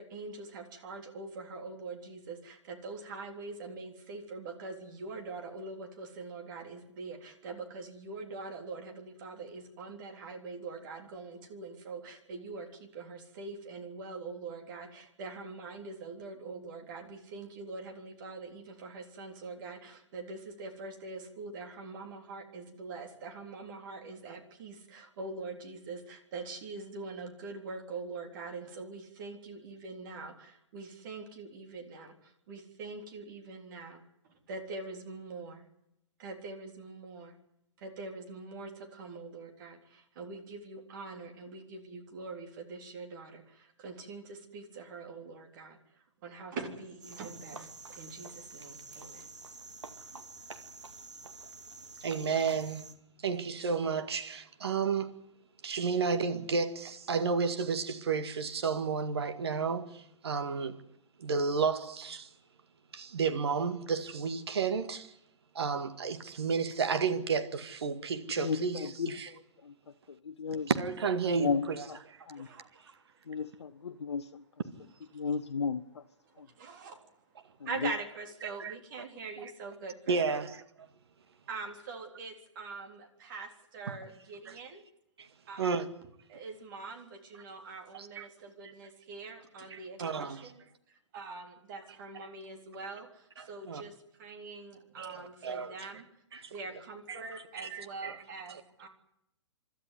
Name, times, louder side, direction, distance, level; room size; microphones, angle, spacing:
voice 1, 0.0-34.0 34.5-35.6 36.2-37.4 37.8-45.8 46.2-49.3 72.3-72.9 75.1-75.2 76.3-77.2 77.6-80.4 81.5-84.8 85.5-85.8 86.3-96.0 96.5-98.9, right 3 dB, 45° right, 3.7 m, -44 dB
Cricket, 47.0-52.9, right 3 dB, 75° right, 2.2 m, -48 dB
voice 2, 52.0-52.8 53.2-55.1 55.6-59.9 60.2-60.7 61.2-62.3 62.9-65.1 65.6-68.8 70.7-71.5 78.6-78.7 80.1-80.5 85.6-85.9 87.9-88.2 89.7-90.4 93.7-93.8 95.0-95.7 96.3-96.4 97.7-98.1, right 5 dB, 60° right, 2.0 m, -31 dB
voice 3, 68.2-69.7 70.1-70.7 71.3-72.0 72.2-72.5 73.3-74.4 75.1-76.0 76.4-76.5 77.6-77.9, left 5 dB, 65° left, 0.9 m, -35 dB
29.5 x 12.5 x 9.6 m
figure-of-eight pair, 115°, 15 cm